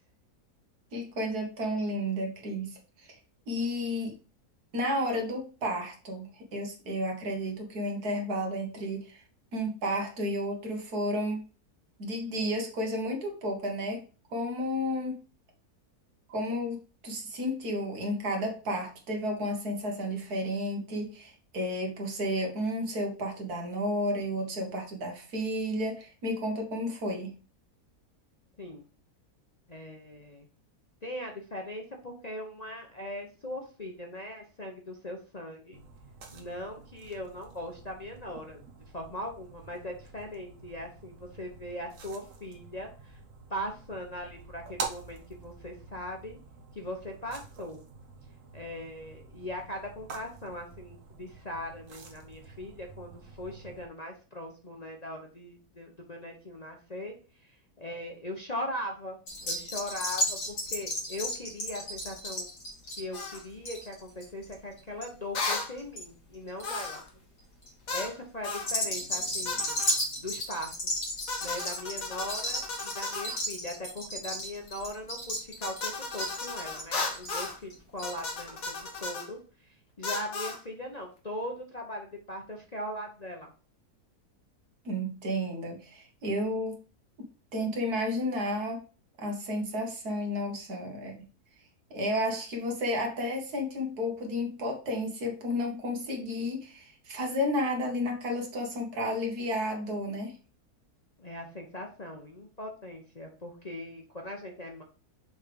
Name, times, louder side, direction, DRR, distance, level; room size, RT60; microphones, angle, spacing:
voice 1, 0.9-3.2 3.5-4.1 4.7-9.2 9.5-11.4 12.0-14.0 14.3-15.2 16.3-27.3 69.7-69.8 84.9-86.8 87.5-88.8 89.2-91.1 91.9-100.4, equal, 70° right, 2 dB, 2.1 m, -32 dB
voice 2, 29.7-30.5 31.0-35.8 36.3-38.6 38.9-43.2 43.5-46.4 46.7-47.8 48.5-57.1 57.8-59.2 59.4-62.5 63.0-67.0 67.9-69.7 70.2-71.0 71.4-79.4 80.0-83.5 101.2-104.8, left 1 dB, 30° left, 1 dB, 0.9 m, -40 dB
sound 1, 35.7-53.8, right 4 dB, 55° right, 1.4 m, -46 dB
sound 2, 59.3-66.0 66.3-66.9 67.4-67.7 68.5-78.3 78.6-78.7 79.0-79.1, equal, 75° left, 2.8 m, -34 dB
sound 3, 63.1-63.4 65.4-65.7 66.6-67.1 67.9-68.2 68.4-68.7 69.5-70.0 71.3-73.4 75.6-77.6 78.0-79.3 80.0-80.6, left 3 dB, 60° left, 1.7 m, -35 dB
6.4 x 3.4 x 5.1 m, 0.36 s
omnidirectional pair, 1.7 m